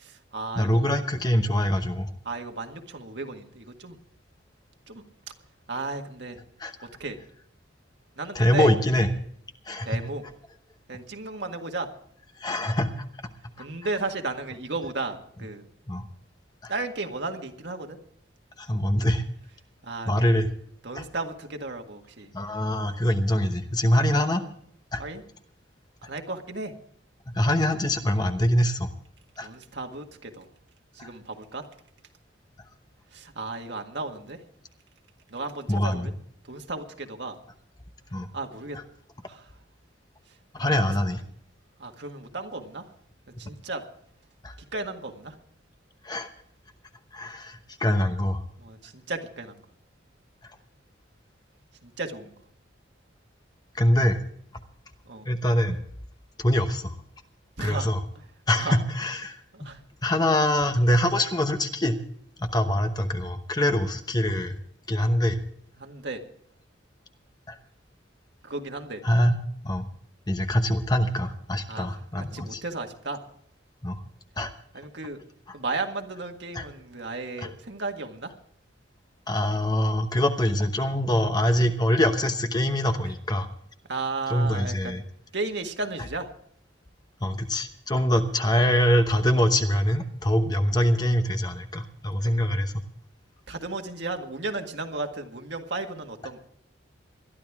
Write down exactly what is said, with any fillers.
아 나 이거 로그라이크 게임 좋아해가지고. 아 이거 만 육천오백 원인데 이거 좀 좀 아 근데 어떻게 나는 데모 근데 있긴 해. 데모 그냥 찍먹만 해보자. 근데 사실 나는 이거보다 그 어. 다른 게임 원하는 게 있긴 하거든. 아, 뭔데? 아 그 말을 해. Don't Starve Together라고 혹시 아, 그거 인정이지. 지금 할인하나? 할인? 안 할 것 같긴 해. 할인한 지 얼마 안 되긴 했어. Don't Starve Together 지금 봐볼까? 아 이거 안 나오는데? 너가 한번 뭐가 안 찾아볼래? 돼? Don't Starve Together가 어. 아 모르겠 할인 안 하네. 아 그러면 뭐 딴 거 없나? 진짜 기가에 난 거 없나? 기가에 난 거. 어, 진짜 기가에 난 거. 진짜 좋은 거. 근데 어. 일단은 돈이 없어. 그래서 하나 근데 하고 싶은 건 솔직히 아까 말했던 그거 클레르 오스키르긴 한데 한데 그거긴 한데 아, 어 이제 같이 못하니까 아 아쉽다라는 같이 거지. 못해서 아쉽다? 어. 아니면 그 마약 만드는 게임은 아예 생각이 없나? 아, 어, 그것도 이제 좀 더 아직 얼리 액세스 게임이다 보니까 좀 더 아 약간 이제 게임에 시간을 주자? 어 그치 좀 더 잘 다듬어지면은 더욱 명작인 게임이 되지 않을까라고 생각을 해서. 다듬어진 지 한 오 년은 지난 것 같은 문명 오는 어떤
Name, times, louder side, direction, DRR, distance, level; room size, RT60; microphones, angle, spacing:
voice 1, 0.0-1.0 2.3-4.0 4.9-5.0 5.7-6.4 6.8-7.2 8.2-8.7 9.8-10.2 10.9-11.9 13.6-15.6 16.7-18.0 19.8-20.4 20.8-22.3 25.0-25.2 26.0-26.7 29.4-30.5 30.9-31.7 33.1-34.4 35.3-36.1 36.5-37.4 38.3-38.8 39.2-39.5 40.6-40.9 41.8-42.8 43.4-43.8 44.7-45.4 48.6-49.6 51.8-52.3 55.1-55.3 57.6-57.9 58.6-58.8 59.5-59.8 65.8-66.2 68.4-69.0 71.7-72.0 72.3-73.2 74.7-75.2 75.5-78.3 83.9-85.0 85.3-86.3 92.2-92.4 93.5-96.4, right 3 dB, 60° right, 4 dB, 1.8 m, -34 dB
voice 2, 0.6-2.1 6.6-6.7 8.3-9.1 9.7-10.0 12.4-12.9 13.6-13.7 15.9-16.1 16.6-16.7 18.6-19.2 20.1-20.5 20.9-21.0 22.3-24.4 24.9-25.0 27.3-28.9 29.4-29.5 31.0-31.1 35.7-36.1 38.1-38.3 38.7-38.8 40.5-41.2 44.4-44.6 46.0-46.3 47.1-48.4 50.4-50.5 53.7-54.2 55.2-55.8 56.4-57.0 57.6-58.0 58.5-59.7 60.0-62.0 62.4-64.6 64.9-65.4 67.5-67.6 69.0-69.8 70.3-72.6 73.8-74.0 74.4-74.5 75.5-75.6 76.5-76.7 77.4-77.5 79.3-83.5 84.3-85.0 87.2-92.8, left 1 dB, 20° left, 7 dB, 1.0 m, -24 dB
21.0 x 12.5 x 3.6 m, 0.64 s
head